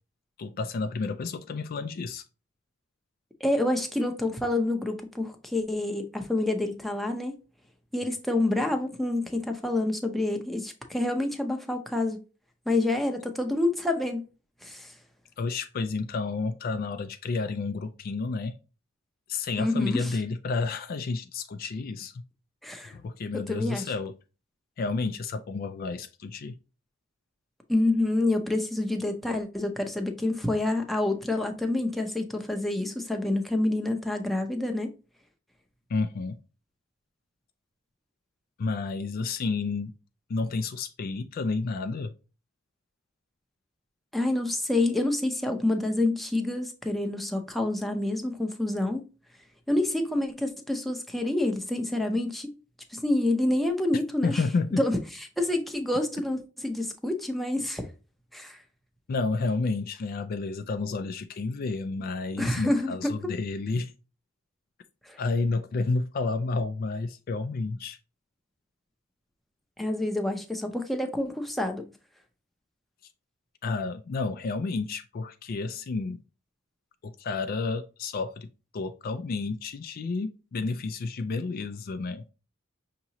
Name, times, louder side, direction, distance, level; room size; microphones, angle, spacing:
voice 1, 0.4-2.2 15.4-18.5 19.3-22.2 22.8-24.1 24.8-26.6 35.9-36.4 38.6-39.9 40.3-42.1 54.2-54.8 59.1-63.9 65.2-68.0 73.6-76.2 77.0-78.5 78.7-82.2, left 3 dB, 45° left, 0.3 m, -30 dB
voice 2, 3.4-7.4 7.9-12.2 12.7-14.3 14.6-14.9 19.6-20.1 22.6-22.9 23.3-23.9 27.7-34.9 44.1-49.1 49.7-52.5 52.9-54.4 54.8-54.9 55.4-57.8 58.3-58.6 62.4-63.1 65.1-65.2 69.8-71.9, left 2 dB, ahead, 0.6 m, -27 dB
5.9 x 2.9 x 2.7 m
head